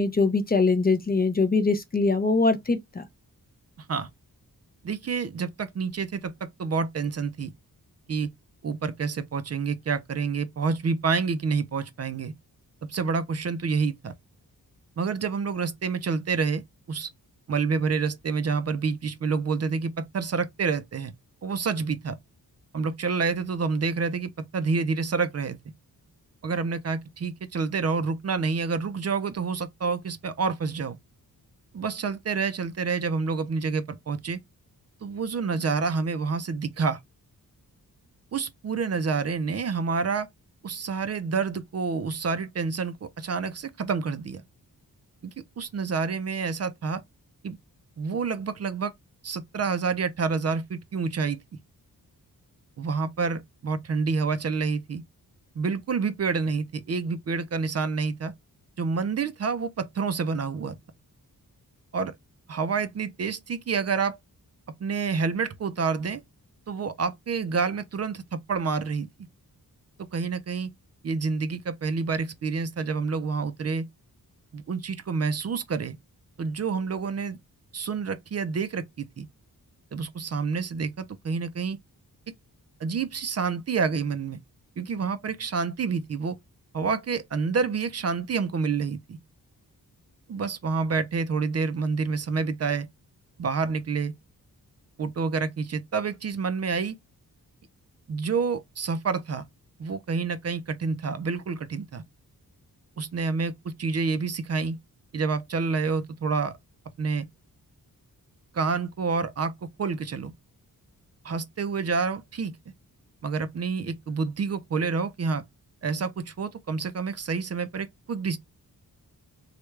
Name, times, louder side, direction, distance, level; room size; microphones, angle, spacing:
voice 1, 0.0-3.0, left 3 dB, 25° left, 0.5 m, -23 dB
voice 2, 3.8-4.1 4.8-7.5 8.1-8.3 8.6-12.3 12.9-14.1 15.0-16.6 16.9-17.1 17.5-21.1 21.4-22.2 22.7-25.6 26.4-31.0 31.7-34.4 35.0-37.0 38.3-40.3 40.6-44.4 45.2-47.0 47.4-47.6 48.0-48.9 49.2-51.4 52.8-55.0 55.6-58.3 58.8-60.8 61.9-62.1 62.5-64.2 64.8-66.2 66.7-69.1 70.1-70.7 71.0-73.9 74.5-76.0 76.4-77.4 77.7-79.3 79.9-81.8 82.8-84.4 84.8-86.4 86.7-89.2 90.3-92.9 93.4-94.1 95.0-97.0 98.1-99.4 99.8-102.0 103.0-104.8 105.1-106.5 107.0-107.3 108.5-109.5 109.8-110.3 111.2-112.6 113.2-115.4 115.8-118.4, right 5 dB, 45° right, 0.5 m, -28 dB
3.3 x 2.3 x 3.1 m
wide cardioid pair, 115°, 37 cm